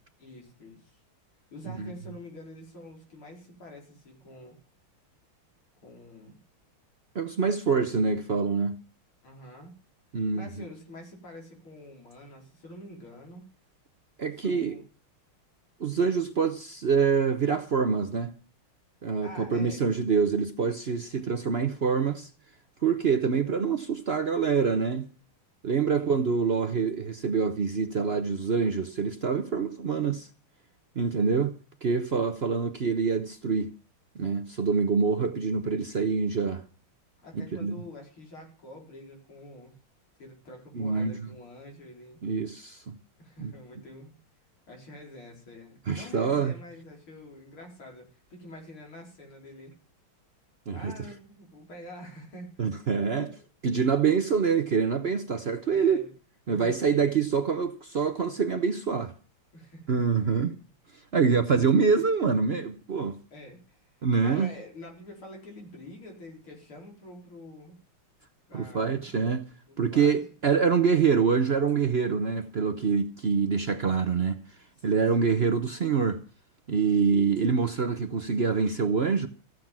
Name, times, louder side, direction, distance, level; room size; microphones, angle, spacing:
voice 1, 0.2-1.0 1.5-4.6 5.8-6.4 9.2-9.7 10.3-13.4 14.4-14.8 19.2-19.8 25.9-26.2 37.2-39.8 40.2-42.2 43.2-44.1 44.7-49.7 50.7-52.7 53.2-53.3 55.7-56.1 56.5-57.1 59.5-60.0 60.3-60.5 61.3-61.7 63.0-63.1 63.3-67.8 68.5-69.1 69.7-70.2 74.9-75.3, left 1 dB, 80° left, 5.2 m, -46 dB
voice 2, 7.1-8.8 10.1-10.4 14.2-14.7 15.8-18.3 19.0-22.3 22.8-25.1 25.6-30.3 31.0-31.5 31.8-33.7 34.1-36.6 37.6-37.7 40.7-41.1 42.2-43.0 43.4-43.5 45.9-46.5 50.7-50.9 52.6-56.0 56.5-59.1 59.9-60.6 61.1-63.2 64.0-64.5 68.5-69.4 69.8-74.4 74.8-76.2 76.7-79.3, right 5 dB, 65° right, 0.6 m, -25 dB
15.0 x 7.7 x 7.3 m
omnidirectional pair, 2.3 m